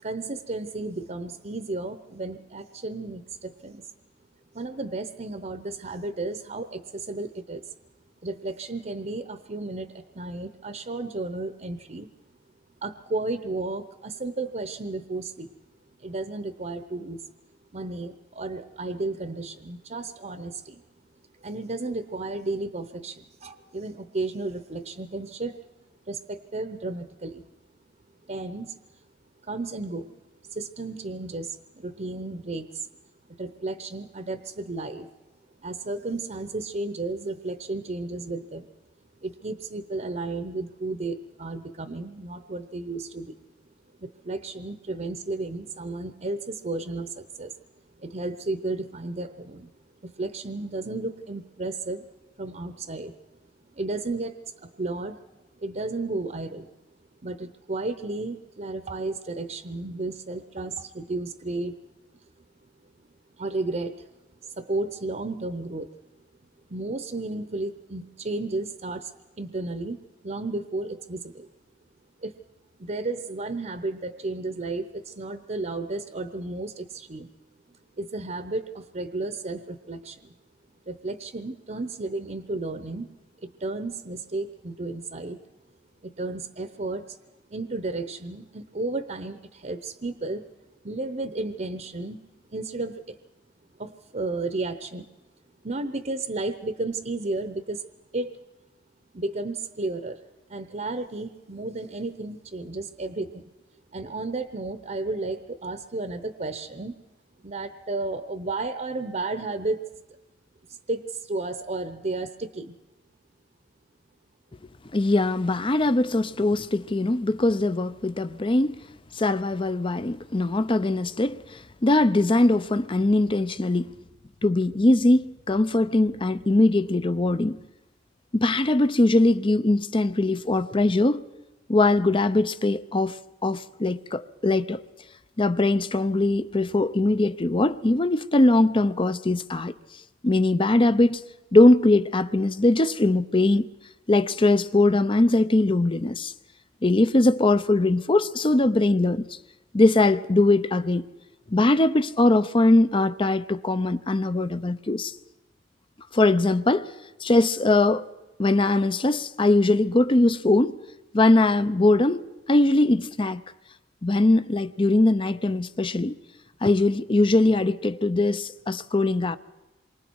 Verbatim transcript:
Consistency becomes easier when action makes difference. One of the best thing about this habit is how accessible it is. Reflection can be a few minutes at night, a short journal entry, a quiet walk, a simple question before sleep. It doesn't require tools, money, or ideal condition, just honesty. And it doesn't require daily perfection. Even occasional reflection can shift perspective dramatically. Tense comes and go. System changes, routine breaks, but reflection adapts with life. As circumstances changes, reflection changes with them. It keeps people aligned with who they are becoming, not what they used to be. Reflection prevents living someone else's version of success. It helps people define their own. Reflection doesn't look impressive from outside. It doesn't get applaud, it doesn't go viral, but it quietly clarifies direction, builds self-trust, reduces grade or regret, supports long-term growth. Most meaningfully changes starts internally long before it's visible. If there is one habit that changes life, it's not the loudest or the most extreme. It's the habit of regular self reflection. Reflection turns living into learning, it turns mistake into insight, it turns efforts into direction, and over time, it helps people live with intention instead of, of uh, reaction. Not because life becomes easier, because it becomes clearer, and clarity more than anything changes everything. And on that note, I would like to ask you another question, that uh, why are bad habits sticks to us, or they are sticky? Yeah, bad habits are so sticky, you know, because they work with the brain survival wiring, not against it. They are designed often unintentionally to be easy, comforting, and immediately rewarding. Bad habits usually give instant relief or pleasure, while good habits pay off off like uh, later. The brain strongly prefer immediate reward, even if the long-term cost is high. Many bad habits don't create happiness; they just remove pain, like stress, boredom, anxiety, loneliness. Relief is a powerful reinforce, so the brain learns. This help do it again. Bad habits are often uh, tied to common unavoidable cues. For example, stress. Uh, when I am in stress, I usually go to use phone. When I am boredom, I usually eat snack. When like during the night time especially, I usually usually addicted to this uh, scrolling app.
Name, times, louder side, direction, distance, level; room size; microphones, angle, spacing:
voice 1, 0.0-3.8 4.5-7.7 8.2-12.1 12.8-15.6 16.0-17.2 17.7-20.8 21.4-25.6 26.1-27.4 28.3-28.8 29.4-30.2 30.5-32.9 33.4-35.1 35.6-38.7 39.2-43.3 44.0-47.6 48.0-49.7 50.0-52.1 52.4-53.1 53.7-55.2 55.6-56.7 57.2-61.7 63.4-64.1 64.4-65.9 66.7-69.1 69.4-71.5 72.2-72.3 72.8-77.3 78.0-80.3 80.9-83.1 83.4-85.4 86.0-87.2 87.5-90.5 90.8-92.2 92.5-93.2 93.8-95.1 95.6-97.8 98.1-98.4 99.1-100.2 100.5-103.5 103.9-107.0 107.4-109.8 110.7-112.7, right 2 dB, 40° right, 0.9 m, -33 dB
voice 2, 114.9-118.8 119.1-123.9 124.4-127.6 128.3-131.2 131.7-134.8 135.4-139.7 140.2-141.2 141.5-143.7 144.1-146.3 146.8-149.3 149.7-151.1 151.5-155.1 156.1-156.9 157.2-158.0 158.4-160.8 161.1-162.2 162.5-163.4 164.0-166.2 166.6-169.4, left 2 dB, 30° left, 0.7 m, -21 dB
27.5 x 24.0 x 4.7 m
head